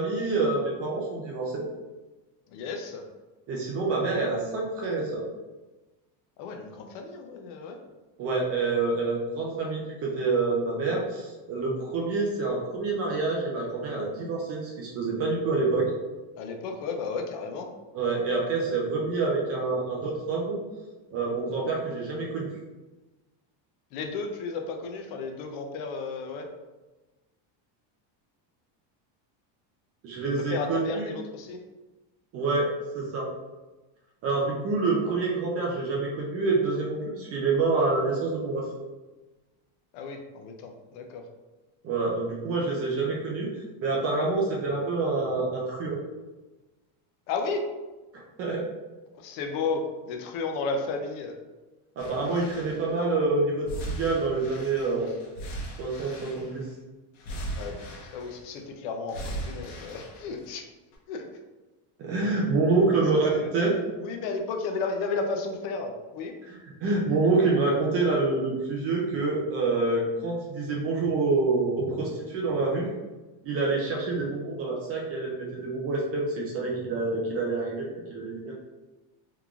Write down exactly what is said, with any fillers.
famille, heu, mes parents sont divorcés Yes. et sinon ma mère, elle a cinq frères et sœurs. Ah ouais, elle a une grande famille en vrai, heu, ouais. Ouais, heu, elle a une grande famille du côté, heu, de ma mère. Le premier c'est un premier mariage et ma grand-mère, elle a divorcé, ce qui se faisait pas du tout à l'époque. À l'époque, ouais, bah, ouais, carrément. Ouais et après elle s'est remise avec un un autre homme, heu, mon grand-père que j'ai jamais connu. Les deux, tu les as pas connus? Enfin, les deux grands-pères, heu, ouais? Je Le les ai père à ta mère et connus l'autre aussi? ouais, c'est ça. Alors du coup, le premier grand-père, j'ai jamais connu et le deuxième non plus parce qu'il est mort à la naissance de mon œuf. Ah oui, embêtant, d'accord. Voilà, donc du coup, moi, je les ai jamais connus, mais apparemment, c'était un peu un un truand. Ah oui? C'est beau, des truands dans la famille. Apparemment, il traînait pas mal, heu, au niveau de cigales dans les années, heu, soixante soixante-dix. Ouais, ah oui, c'était clairement un fonctionnaire, quoi. Mon oncle me Ça, c'est... racontait Oui, mais à l'époque, il y avait la, il y avait la façon de faire. Oui? mon oncle, il me racontait là, le le plus vieux que, heu, quand il disait bonjour aux aux prostituées dans la rue, il allait chercher des bonbons dans leur sac et elle, elle mettait des bonbons exprès parce qu'il savait qu'il a qu'il allait arriver, quoi, qu'il allait venir.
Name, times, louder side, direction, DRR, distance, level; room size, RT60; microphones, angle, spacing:
voice 1, 0.0-1.6 3.5-5.2 8.2-15.9 17.9-20.6 21.1-22.5 30.0-31.1 32.3-32.7 32.9-33.3 34.2-38.7 41.8-46.0 48.4-48.7 52.0-55.1 55.8-56.7 62.0-63.8 66.5-72.9 73.4-78.5, right 3 dB, 30° right, -3 dB, 0.4 m, -27 dB
voice 2, 2.5-3.1 6.4-7.8 16.4-17.7 23.9-26.4 30.3-31.6 39.9-41.2 47.3-47.7 49.2-51.4 57.6-60.7 61.1-61.3 62.9-63.5 64.0-66.3, left 4 dB, 60° left, 4 dB, 0.6 m, -33 dB
sound 1, 52.0-53.0 53.7-56.7 57.2-58.6 59.1-60.5 60.9-61.0, right 1 dB, 90° left, 1.0 m, -38 dB
3.6 x 3.0 x 2.4 m, 1.1 s
cardioid pair, 170°, 49 cm